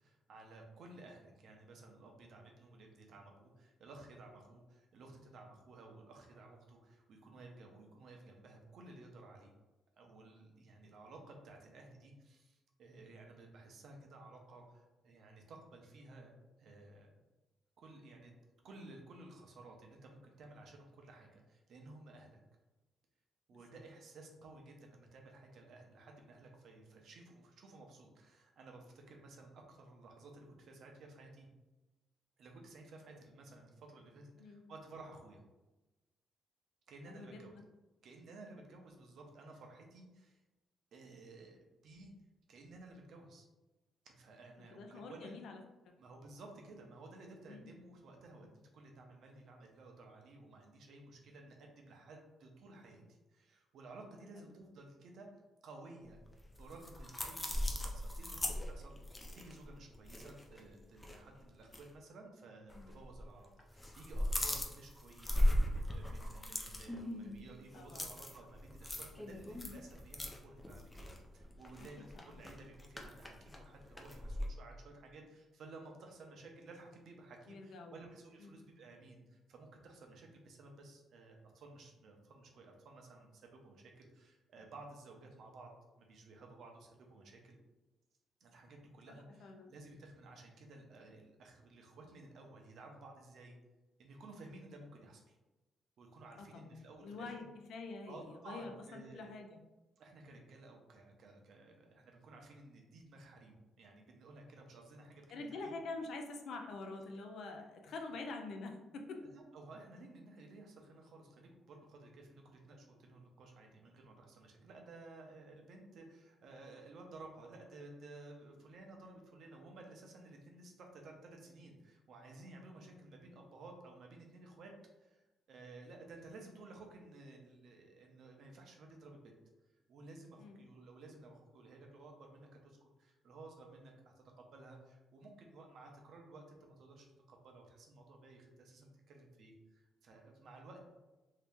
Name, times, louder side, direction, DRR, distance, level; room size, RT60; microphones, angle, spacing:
voice 1, 0.0-9.5 10.0-16.3 16.6-17.1 17.8-18.3 18.6-22.4 23.5-31.5 32.4-35.4 36.9-37.6 38.0-40.4 40.9-41.6 41.8-42.1 42.5-43.5 44.0-45.4 46.0-48.5 48.7-53.0 53.3-55.3 55.6-56.2 56.6-85.7 86.0-87.6 88.4-93.6 94.0-95.4 96.0-97.3 98.0-99.3 100.0-105.8 109.2-124.7 125.0-129.3 129.9-140.8, right 2 dB, 60° right, 2 dB, 0.7 m, -55 dB
voice 2, 37.1-37.5 44.6-45.9 47.5-47.7 62.7-62.9 67.7-68.1 72.2-72.3 77.5-78.0 78.4-78.5 89.1-89.8 96.4-99.6 105.3-109.3 130.4-130.6, left 3 dB, 65° left, 4 dB, 0.5 m, -47 dB
sound 1, 56.2-60.7 61.0-61.2 61.6-61.8 62.7-63.3 63.6-74.5, left 1 dB, 15° left, 0.4 m, -38 dB
2.9 x 2.8 x 3.5 m, 1.1 s
cardioid pair, 150°, 0 cm